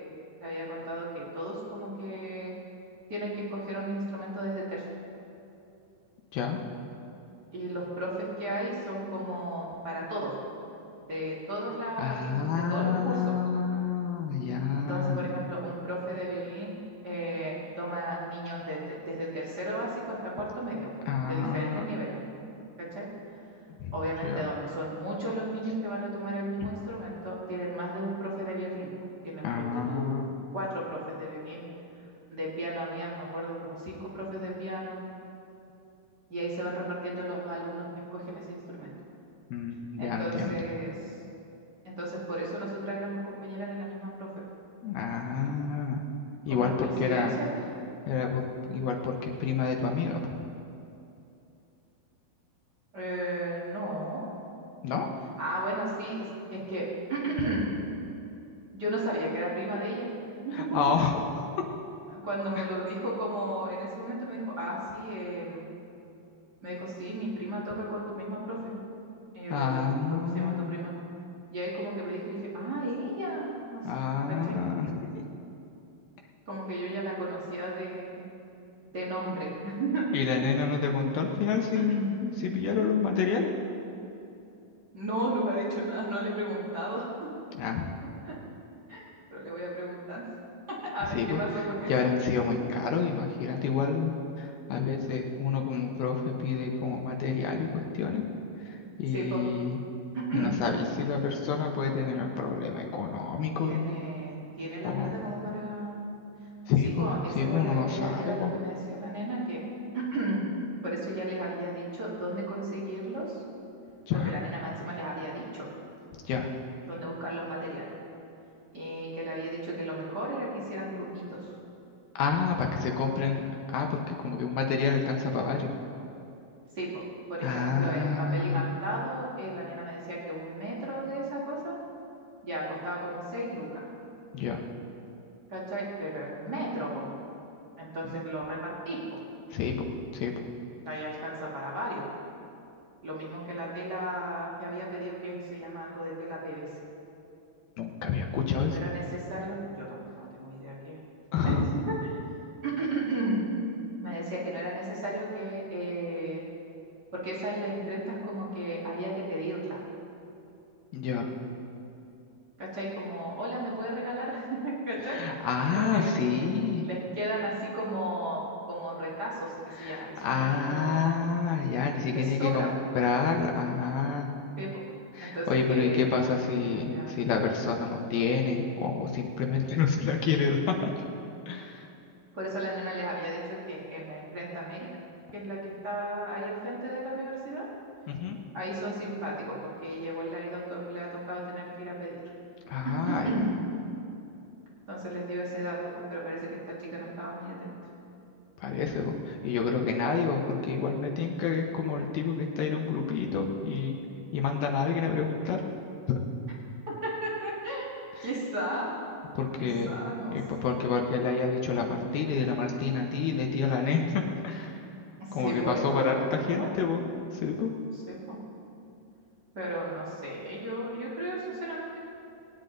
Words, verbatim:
te había contado que todos como que tienen que escoger un instrumento desde tercero. ¿Ya? Y los profes que hay son como para todos, de todos la, de todos los cursos. Ah, ya. Entonces, por ejemplo, un profe de violín eh, toma niños desde, desde tercero básico hasta cuarto medio, de diferentes Ah, niveles, ¿cachai? Obviamente, ya. donde son muchos los niños que van a tomar el mismo instrumento, tienen más de un profe de violín, tienen ponte tú Ah, cuatro profes de violín, de piano había, me acuerdo, como cinco profes de piano, y ahí se van repartiendo los alumnos que escogen ese instrumento. mm, ya entiendo. Entonces, entonces por eso nosotras éramos compañeras de la misma profe, Ah, igual como porque era, coincidencia. era por- igual porque es prima de tu amiga, po, Eh, no. ¿no? Ah, bueno, sí, es que yo no sabía que era prima de ella. Oh, Cuando me lo dijo como en ese momento me dijo, ah, sí, eh, me dijo, sí, mi prima toca con tu misma profe. Y yo como, ¿y cómo se llama tu ah, prima? Y ahí como que me dijo y dije, ah, ella, así, ¿cachai? ah, Como que yo ya la conocía de, de nombre. ¿y la nena no te contó al final si, si pillaron los materiales? No, no me ha dicho nada, no le he preguntado, Ah, pero le voy a preguntar a ver sí, qué pues, pasó con ya eso. habrán sido muy caros, imagínate, igual a veces uno como profe pide como material y cuestiones Sí, pues, y, y no sabéis si la persona puede tener un problema económico tiene, tiene la o... plata como para... Sí, Sí, pues, pues sí, esa pues era, uno no era, era sabe, lo pues. que me decía la nena, que por eso ya les había dicho dónde conseguirlos, porque Ya, la nena más encima les había dicho ya, dónde buscar los materiales. Y que le había dicho que lo mejor era que hicieran grupitos. ah, para que se compren. Ah, porque como que un material alcanza para varios. Sí, po. Por ejemplo, el papel Ah, imantado, eh, la nena me decía que un metro de esa cosa ya costaba como seis lucas, ya. ¿cachai? Pero es un metro, po. Entonces lo repartís, po. Sí, po, sí, po. Ahí alcanza para varios. Lo mismo que la tela que había pedido que se llama algo de tela P V C. Nunca había escuchado Donde eso. era necesario, yo tampoco no tengo idea qué. Me decía, me decía que no era necesario que, eh, porque esas imprentas como que había que pedirla. Ya. ¿Cachai? Como, hola, ¿me puedes regalar? ¿Cachai? Ah, Porque les, sí. les quedan así como, como retazos que se llaman, que son como Ah, ya, ni de siquiera hay que zócalo. comprar. Ah. Sí, po. Entonces Oye, pero ¿y qué que pasa si, ya. si la persona no tiene o, o simplemente no se la quiere dar? Por eso la nena les había dicho que en la imprenta Meli, que es la que está ahí al frente de la universidad, Ujú. ahí son simpáticos porque llegó el ahí donde le ha tocado tener que ir a pedir. Ah, Entonces les dio ese dato, pero parece que esta chica no estaba muy atenta. parece, po. Y yo creo que nadie, po, porque igual me tinca que es como el tipo que está en un grupito y, y mandan a alguien a preguntar. Quizá, Porque, quizá, no y po- sé. porque, porque le haya dicho a la Martina y de la Martina a ti y de ti a la nena. Como Sí, que pues pasó igual para puede harta pasar. gente, po. Sí, po. Sí, pues. Pero no sé, yo, yo creo sinceramente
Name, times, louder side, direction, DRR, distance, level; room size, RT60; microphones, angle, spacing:
voice 1, 0.4-2.5 3.1-4.8 7.5-10.4 11.1-13.2 14.7-20.9 21.3-22.2 22.8-23.1 23.9-28.9 29.2-30.1 30.5-31.6 32.3-35.0 36.3-38.9 40.0-41.1 41.8-44.3 46.5-47.6 52.9-54.3 55.4-57.6 58.7-60.1 60.4-60.8 62.1-65.7 66.6-68.7 69.3-69.7 70.1-70.9 71.5-74.6 76.5-78.3 78.8-80.1 81.7-82.1 84.9-87.3 88.2-88.3 88.9-90.3 90.8-91.9 99.1-99.4 100.1-100.6 103.6-106.1 106.8-109.6 109.9-110.4 110.8-113.4 114.2-115.6 116.9-117.9 118.7-121.5 126.7-131.7 132.4-133.9 135.5-137.1 137.8-139.2 140.8-142.1 143.0-146.7 148.7-151.0 151.4-151.6 151.9-152.2 152.6-153.4 154.0-156.5 157.1-159.8 162.6-165.5 165.7-171.2 172.1-172.7 174.6-174.7 175.2-176.1 176.5-177.2 182.3-184.9 185.3-187.7 188.5-192.3 192.8-193.6 194.9-197.7 206.9-207.9 208.2-208.9 209.6-210.4 210.8-210.9 215.2-216.7 217.9-218.4 219.5-222.0, right 1 dB, 40° right, -6 dB, 1.4 m, -34 dB
voice 2, 12.0-15.3 21.1-21.8 23.8-23.9 24.2-24.4 29.4-30.3 39.5-40.6 44.8-46.1 46.5-47.3 48.1-48.4 48.7-50.2 54.8-55.1 60.5-61.7 62.6-62.7 69.5-70.7 73.8-75.3 80.1-83.5 87.6-87.9 91.1-91.4 91.9-94.1 94.4-98.2 98.6-99.8 100.3-103.9 104.8-105.2 106.7-108.5 114.1-114.3 116.3-116.5 122.2-125.7 127.4-128.6 134.3-134.6 138.0-138.2 139.5-139.8 140.1-140.3 147.8-148.8 151.3-151.7 160.9-161.3 165.1-166.8 169.8-174.3 175.1-180.9 181.5-181.9 188.1-188.4 192.7-193.3 198.6-203.9 204.3-205.6 206.1-206.2 208.2-208.3 209.4-209.9 210.3-214.9 215.4-217.0 217.4-217.7, left 6 dB, 75° left, 2 dB, 2.6 m, -29 dB
20.0 x 9.8 x 3.9 m, 2.7 s
omnidirectional pair, 4.6 m